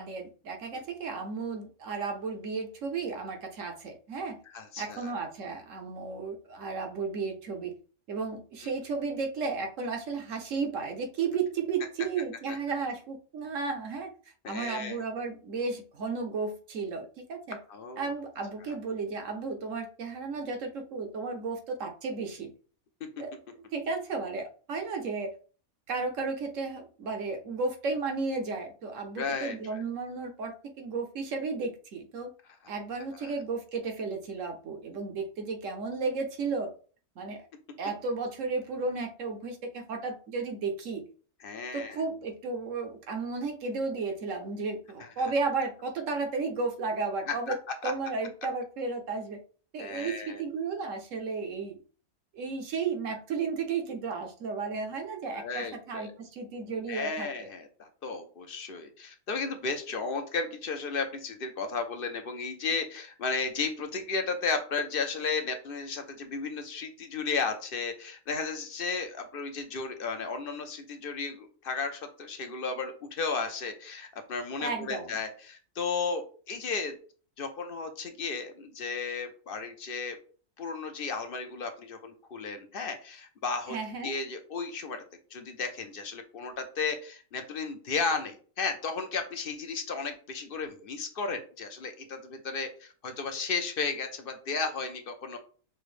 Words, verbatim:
মানে দেখা গেছে কি আম্মু আর আব্বুর বিয়ের ছবি আমার কাছে আছে। হ্যাঁ? আচ্ছা। এখনো আছে আম্মুর আর আব্বুর বিয়ের ছবি। এবং সেই ছবি দেখলে এখন আসলে হাসিই পায় যে কি পিচ্চি, পিচ্চি চেহারা, শুকনা, হ্যাঁ? আমার হ্যাঁ। আব্বুর আবার বেশ ঘন গোঁফ ছিল। ঠিক আছে? ও আব আব্বুকে আচ্ছা। বলি যে, "আব্বু তোমার চেহারা না যতটুকু তোমার গোঁফ তো তার চেয়ে বেশি।" আ ঠিক আছে? মানে হয় না যে কারো, কারো ক্ষেত্রে হ মানে গোঁফটাই মানিয়ে যায়। তো আব্বুকে তো রাইট, রাইট। জন্মানোর পর থেকে গোঁফ হিসেবেই দেখছি। তো একবার হচ্ছে গিয়ে গোঁফ কেটে ফেলেছিল আব্বু এবং দেখতে যে কেমন লেগেছিল, মানে এত বছরের পুরনো একটা অভ্যাস থেকে হঠাৎ যদি দেখি, তো হ্যাঁ। খুব একটু ও আমি মনে হয় কেঁদেও দিয়েছিলাম যে, "ক কবে আবার কত তাড়াতাড়ি গোঁফ লাগাবা? কবে তোমার এটা আবার ফেরত আসবে?" তো এই হ্যাঁ। স্মৃতিগুলো না আসলে এই, এই সেই ন্যাপথলিন থেকেই কিন্তু আসলো। মানে হয় না যে একটার রাইট, সাথে রাইট। আরেকটা স্মৃতি জড়িয়ে হ্যাঁ, থাকে। হ্যাঁ, তা তো অবশ্যই। তবে কিন্তু বেশ চমৎকার কিছু আসলে আপনি স্মৃতির কথা বললেন এবং এই যে মানে যেই প্রতিক্রিয়াটাতে আপনার যে আসলে ন্যাপথলিনের সাথে যে বিভিন্ন স্মৃতি জড়িয়ে আছে, দেখা যাচ্ছে যে আপনার ওই যে জড়ি মানে অন্যান্য স্মৃতি জড়িয়ে থাকার সত্ত্বেও সেগুলো আবার উঠেও আসে। আপনার মনে পড়ে একদম। যায়। তো এই যে যখন হচ্ছে গিয়ে যে বাড়ির যে পুরনো যে আলমারিগুলো আপনি যখন খুলেন, হ্যাঁ? বা হ্যাঁ, হচ্ছে হ্যাঁ। গিয়ে যে ওই সময়টাতে যদি দেখেন যে আসলে কোনটাতে ন্যাপথলিন দেয়া নেই, হ্যাঁ? তখন কি আপনি সেই জিনিসটা অনেক বেশি করে মিস করেন? যে আসলে এটার ভেতরে হয়তোবা শেষ হয়ে গেছে বা দেয়া হয়নি কখনো?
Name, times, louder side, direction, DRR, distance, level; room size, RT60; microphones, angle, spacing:
voice 1, 0.0-4.4 4.8-7.8 8.1-14.1 14.5-17.6 18.0-22.5 23.2-23.3 23.7-25.3 25.9-32.3 32.7-36.7 37.2-37.4 37.8-41.1 41.7-47.6 47.8-49.4 49.7-51.8 52.3-57.5 74.6-75.2 83.7-84.1, right 4 dB, 65° right, 4 dB, 1.1 m, -33 dB
voice 2, 4.5-5.1 8.6-8.7 14.4-15.0 17.7-18.1 29.2-29.8 33.1-33.3 41.4-42.0 47.3-47.4 47.8-47.9 49.8-50.4 55.3-56.1 56.9-76.9 77.4-80.2 80.6-83.8 84.0-85.0 85.3-95.4, left 4 dB, 50° left, 7 dB, 0.8 m, -34 dB
6.0 x 2.7 x 3.2 m, 0.40 s
omnidirectional pair, 1.5 m